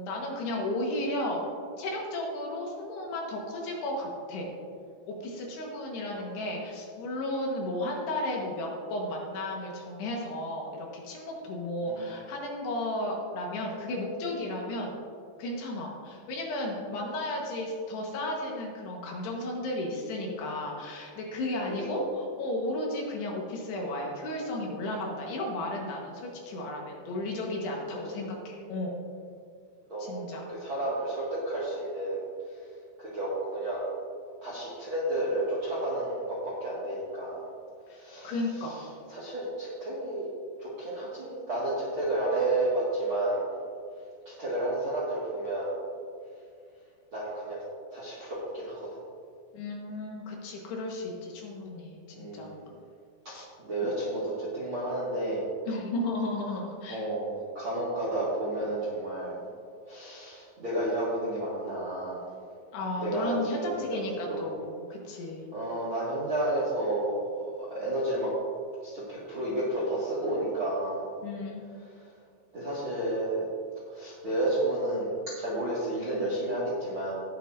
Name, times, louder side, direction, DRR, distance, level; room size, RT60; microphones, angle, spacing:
voice 1, 0.0-1.4 1.8-4.5 5.1-14.9 15.4-28.9 30.0-30.4 37.9-38.0 38.2-38.8 49.5-52.5 53.3-53.5 55.6-57.0 62.7-65.4 71.2-71.7, left 1 dB, 70° left, -1 dB, 3.2 m, -34 dB
voice 2, 29.9-32.2 33.0-33.9 34.4-37.4 37.9-38.4 39.1-40.3 40.6-43.4 44.2-45.7 47.1-47.6 47.9-49.0 52.2-52.6 53.6-55.4 56.9-59.4 59.9-62.2 63.0-63.3 63.6-63.9 64.3-64.5 65.5-68.3 68.8-71.0 71.9-72.0 72.5-73.5 73.9-77.1, right 1 dB, 50° right, -7 dB, 1.6 m, -31 dB
18.5 x 7.5 x 2.6 m, 2.3 s
omnidirectional pair, 5.3 m